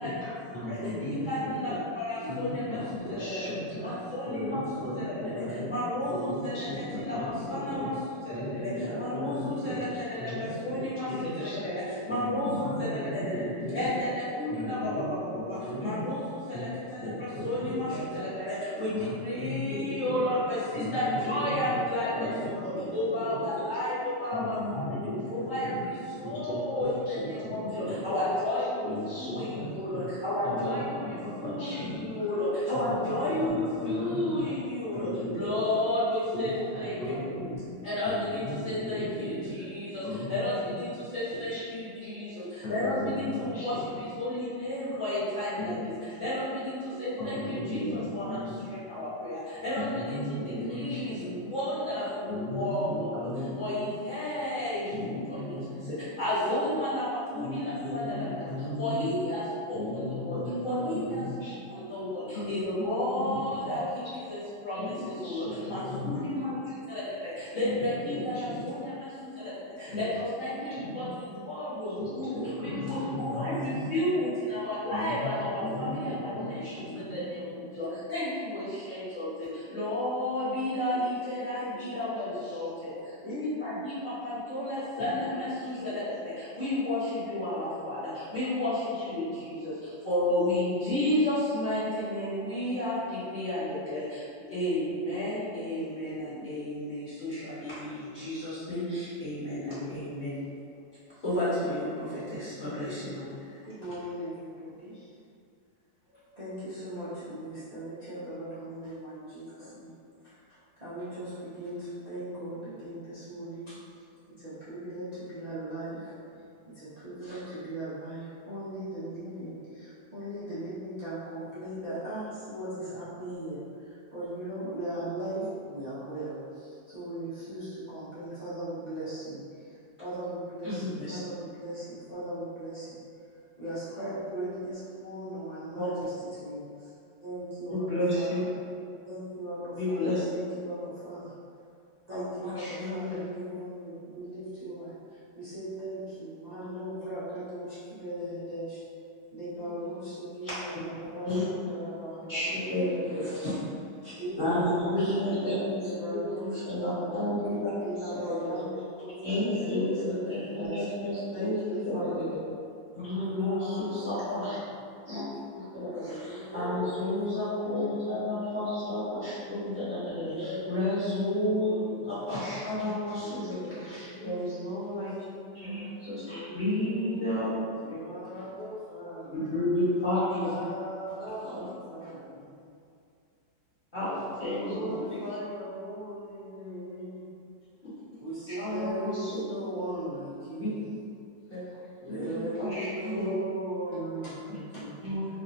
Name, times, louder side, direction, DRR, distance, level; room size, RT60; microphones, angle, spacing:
voice 1, 0.0-1.8 2.1-3.9 4.2-5.7 6.1-7.4 7.7-7.9 8.3-13.9 14.3-16.0 16.5-16.7 17.0-18.2 18.9-20.3 20.7-22.7 23.0-23.6 23.9-24.0 24.3-25.8 26.1-28.2 28.8-32.0 32.3-32.4 32.7-34.4 34.9-35.6 36.3-37.7 38.0-39.6 39.9-40.7 41.3-41.6 42.6-43.8 44.9-45.0 45.6-45.8 46.4-46.5 46.9-48.6 49.8-51.5 52.3-53.6 54.9-55.9 57.3-58.2 58.5-59.1 59.5-61.9 62.2-62.5 62.8-62.9 63.2-63.8 64.7-66.2 67.6-68.6 69.9-70.0 70.8-71.1 72.0-73.9 74.9-75.3 75.6-77.8 80.9-81.0 81.5-81.9 82.4-82.7 85.2-85.9 96.4-96.7, left 1 dB, 50° left, -10 dB, 1.3 m, -36 dB
voice 2, 0.7-2.6 3.1-3.5 3.8-7.9 8.2-15.2 15.5-16.7 17.0-28.8 29.2-37.0 37.8-45.9 46.2-48.4 48.9-53.3 53.6-54.9 55.3-55.6 55.9-58.5 58.8-59.8 60.1-60.4 60.6-61.2 61.7-100.4 101.2-103.6 130.6-131.2 135.7-135.9 137.7-138.4 139.7-140.2 142.4-143.3 149.6-149.8 150.4-150.5 151.2-151.4 152.3-153.6 154.0-155.5 156.1-157.7 158.1-158.5 159.2-162.2 162.9-164.6 165.0-165.2 165.5-177.5 177.9-178.0 179.3-180.5 181.4-181.6 183.9-185.2 188.5-189.4 190.6-190.7 191.5-191.6 192.0-193.3 195.0-195.3, left 1 dB, 30° left, -16 dB, 1.5 m, -32 dB
voice 3, 103.6-105.1 106.1-109.9 110.2-114.0 114.4-116.4 116.7-133.0 133.6-136.9 137.2-138.5 139.0-141.3 142.1-148.8 149.3-153.5 154.2-157.3 157.8-160.9 161.3-162.3 163.4-164.6 166.0-168.6 170.3-172.2 174.0-174.9 176.2-179.5 180.4-182.7 184.1-187.4 188.2-190.9 191.7-195.1, right 1 dB, 45° right, -14 dB, 0.5 m, -38 dB
3.4 x 3.2 x 2.7 m, 2.4 s
omnidirectional pair, 2.0 m